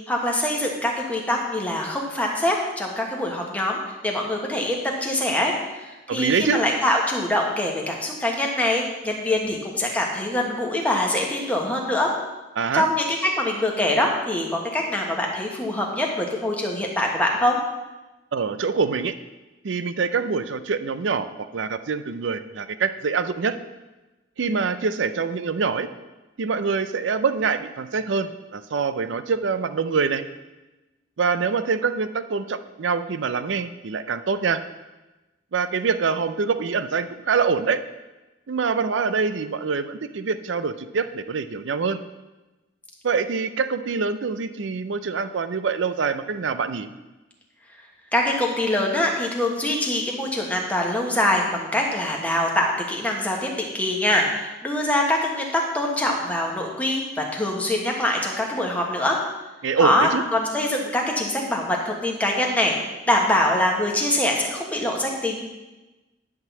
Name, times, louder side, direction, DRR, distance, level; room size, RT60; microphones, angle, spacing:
voice 1, 0.1-12.1 12.7-17.6 48.1-59.2 59.8-62.7 63.0-65.5, left 1 dB, 10° left, -1 dB, 1.2 m, -24 dB
voice 2, 6.1-6.6 12.6-12.9 18.3-19.1 19.6-23.6 24.4-25.9 26.4-30.2 31.2-34.6 35.5-37.8 38.5-42.0 43.0-46.9 59.6-60.2, right 5 dB, 75° right, 11 dB, 0.5 m, -25 dB
10.5 x 3.8 x 7.0 m, 1.1 s
head